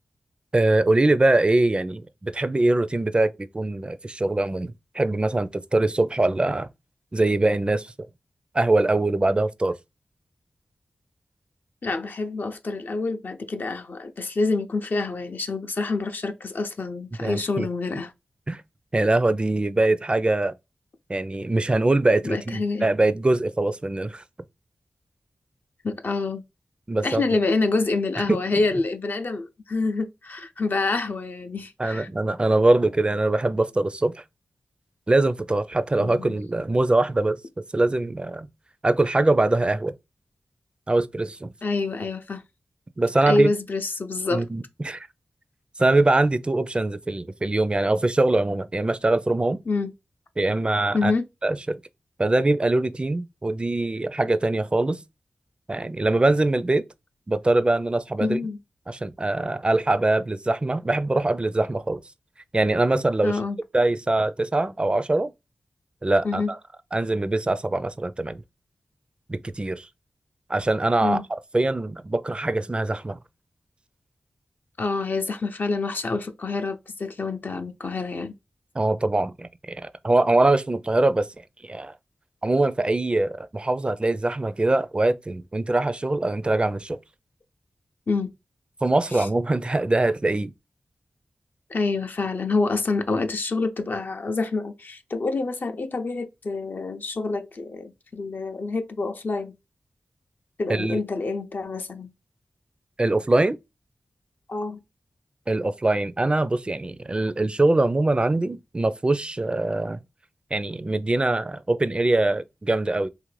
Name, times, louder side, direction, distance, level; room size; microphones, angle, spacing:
voice 1, 0.5-6.7 7.1-7.9 8.5-9.8 17.2-17.7 18.5-18.6 18.9-20.6 21.1-24.2 26.9-27.2 28.2-28.3 31.8-34.2 35.1-37.4 37.7-38.5 38.8-39.9 40.9-41.5 43.0-43.5 44.3-45.1 45.8-49.6 50.4-51.1 51.4-51.8 52.2-55.0 55.7-56.8 57.3-58.4 58.9-62.0 62.5-63.4 63.7-65.3 66.0-66.6 66.9-68.4 69.3-69.9 70.5-71.2 71.5-73.2 78.7-81.3 81.6-81.9 82.4-87.0 88.8-90.5 100.7-101.0 103.0-103.6 105.5-110.0 110.5-113.1, right 2 dB, 30° right, 0.4 m, -23 dB
voice 2, 11.8-18.1 22.2-22.9 25.8-26.4 27.0-32.1 36.0-36.4 41.6-42.4 43.3-44.4 49.7-49.9 50.9-51.2 58.2-58.6 63.2-63.6 66.2-66.5 71.0-71.2 74.8-78.3 88.1-88.3 89.1-89.3 91.7-99.5 100.6-102.1 104.5-104.8, left 3 dB, 60° left, 0.5 m, -27 dB
2.8 x 2.5 x 3.1 m
cardioid pair, 40°, 4 cm